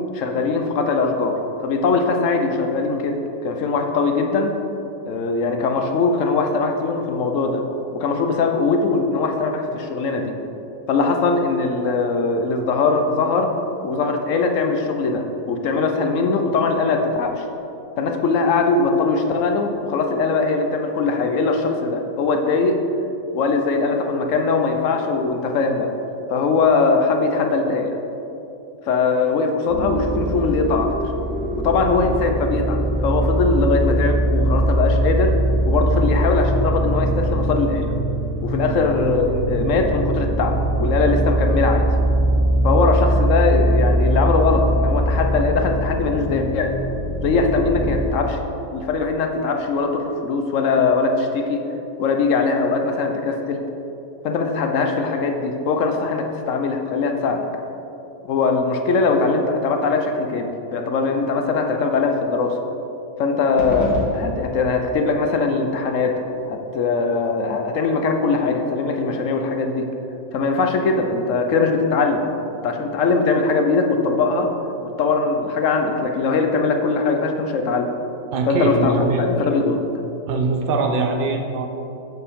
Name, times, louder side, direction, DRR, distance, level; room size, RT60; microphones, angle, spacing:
voice 1, 0.1-4.5 5.1-7.6 7.9-10.3 10.9-13.5 13.8-17.4 18.0-22.8 23.3-25.9 26.3-28.0 28.9-30.9 31.5-35.3 35.6-37.9 38.4-41.9 42.6-46.7 47.2-48.4 48.7-51.6 52.0-53.6 54.2-57.5 58.2-62.6 63.2-66.2 66.5-69.9 70.3-72.2 72.6-74.5 74.8-77.9 78.5-79.8, left 4 dB, 65° left, 4 dB, 0.8 m, -21 dB
sound 1, 29.7-48.1, right 1 dB, 60° right, 2.3 m, -21 dB
sound 2, 63.6-66.4, left 2 dB, 90° left, 1.9 m, -30 dB
voice 2, 78.3-79.2 80.3-81.7, right 3 dB, 80° right, 3 dB, 0.4 m, -22 dB
7.9 x 6.8 x 3.6 m, 2.9 s
omnidirectional pair, 1.7 m